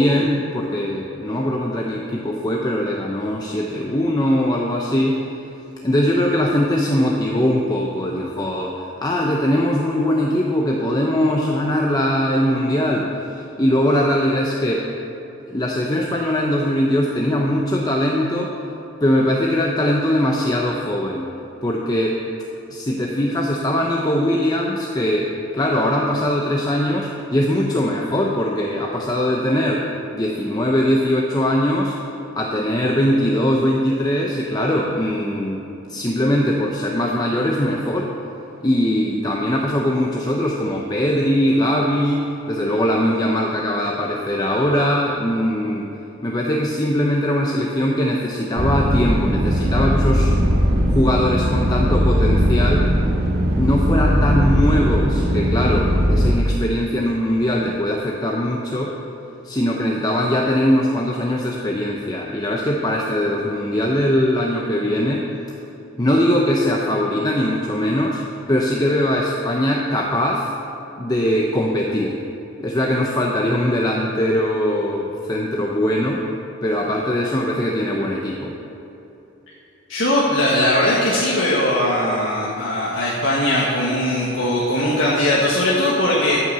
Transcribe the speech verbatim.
bien, porque no me acuerdo contra qué equipo fue, pero le ganó siete uno o algo así. Entonces yo creo que la gente se motivó un poco, dijo, ah, que tenemos muy buen equipo, que podemos ganar la, el Mundial. Y luego la realidad es que la selección española en dos mil veintidós tenía mucho talento, pero me parece que era el talento demasiado joven, porque si te fijas estaba Nico Williams, que claro, ahora han pasado tres años y es mucho mejor, porque ha pasado de tener diecinueve, dieciocho años a tener veintidós, veintitrés, y claro, mmm, simplemente por ser más mayor es mejor. Y también ha pasado con muchos otros, como Pedri, Gavi, desde luego Lamine Yamal que acaba de aparecer ahora. Mmm, me parece que simplemente era una selección que necesitaba tiempo, necesitaba que esos jugadores con tanto potencial no fueran tan nuevos, que claro, esa inexperiencia en un mundial te puede afectar mucho, sino que necesitaban ya tener unos cuantos años de experiencia. Y la verdad es que para este mundial del año que viene, no digo que sea favorita ni mucho menos, pero sí que veo a España capaz de competir. Es verdad que nos faltaría un delantero centro bueno, pero aparte de eso me parece que tiene buen equipo. Yo la, la verdad es que sí veo a, a, a España como un, como un candidato, sobre todo porque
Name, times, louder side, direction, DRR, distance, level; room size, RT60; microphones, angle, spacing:
voice 1, 0.0-5.2 5.8-14.9 15.5-18.5 19.0-21.3 21.6-22.2 22.7-29.9 30.1-32.0 32.4-35.6 35.9-38.1 38.6-45.9 46.2-50.3 50.9-52.9 53.6-59.0 59.4-65.3 66.0-68.2 68.5-70.5 70.9-72.2 72.6-76.3 76.6-78.5, left 1 dB, 20° left, -1 dB, 0.7 m, -21 dB
sound 1, 48.6-56.3, equal, 55° right, 1.5 m, -18 dB
voice 2, 79.9-86.4, left 1 dB, 80° left, -6 dB, 1.6 m, -19 dB
13.0 x 5.8 x 6.8 m, 2.9 s
head